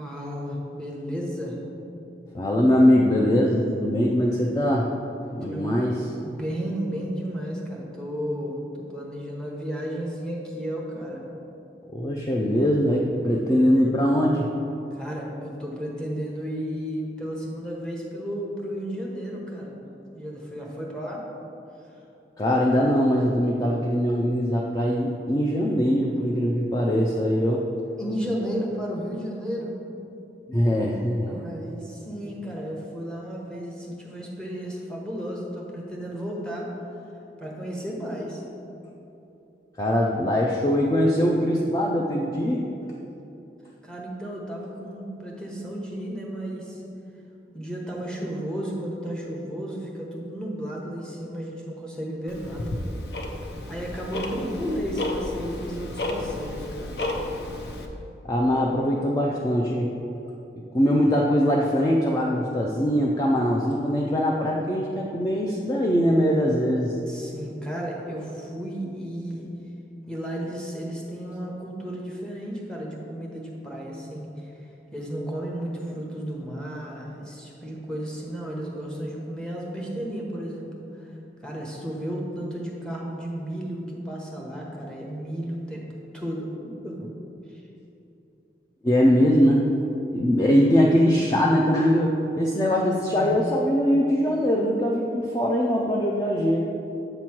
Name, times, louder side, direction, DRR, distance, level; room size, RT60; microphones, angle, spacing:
voice 1, 0.0-1.6 5.4-5.7 6.2-11.3 14.9-19.7 20.1-21.2 28.0-29.7 31.3-36.7 37.4-38.4 43.8-46.8 47.5-53.0 53.5-57.1 67.1-69.5 70.1-74.3 74.9-80.7 81.0-81.1 81.4-85.8 86.1-86.5 86.8-87.0 87.5-87.6 93.1-93.5, equal, 5° left, -3 dB, 0.9 m, -33 dB
voice 2, 2.3-4.9 5.3-6.1 11.9-14.5 22.4-27.6 30.5-31.4 39.8-42.6 58.2-59.9 60.7-66.9 88.8-89.7 90.1-96.6, equal, 20° left, -2 dB, 0.4 m, -22 dB
Tick-tock, 52.3-57.9, left 2 dB, 70° left, 0.6 m, -32 dB
7.7 x 3.0 x 5.8 m, 2.9 s
head